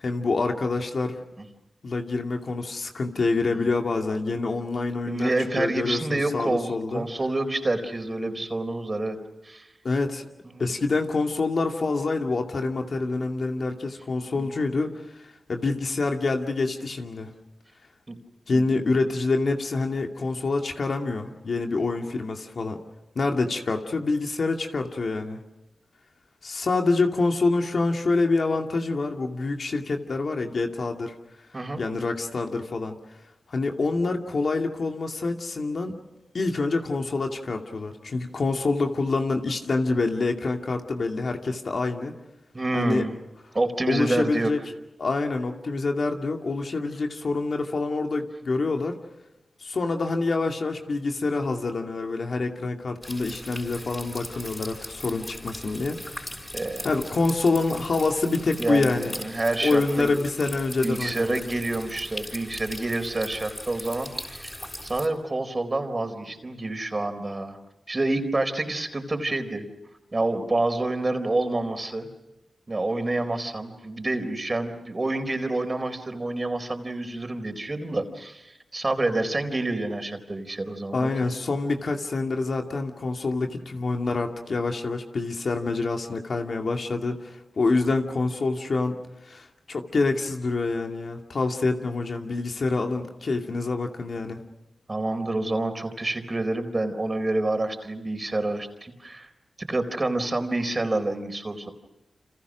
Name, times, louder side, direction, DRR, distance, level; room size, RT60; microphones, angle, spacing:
voice 1, 0.0-1.2 1.8-7.1 9.8-10.2 10.6-15.0 15.5-17.3 18.5-22.8 23.2-25.4 26.4-31.1 31.8-33.0 33.5-35.9 36.3-42.1 42.7-43.1 43.9-44.6 45.0-49.0 49.6-56.0 56.8-59.1 59.6-61.4 80.9-89.0 89.2-94.4, left 3 dB, 65° left, 3 dB, 2.5 m, -26 dB
voice 2, 5.1-9.2 9.4-9.7 10.5-10.6 14.4-14.5 18.1-18.2 18.5-18.7 31.5-31.8 42.5-43.1 43.5-44.5 56.5-56.9 58.6-60.1 60.8-64.5 64.8-67.6 67.9-69.7 70.1-72.1 72.7-81.1 94.9-99.3 99.7-101.7, right 2 dB, 35° right, 7 dB, 4.2 m, -28 dB
sound 1, 53.0-65.1, left 1 dB, 15° left, 6.5 m, -39 dB
29.0 x 27.0 x 6.3 m, 0.97 s
cardioid pair, 45°, 0 cm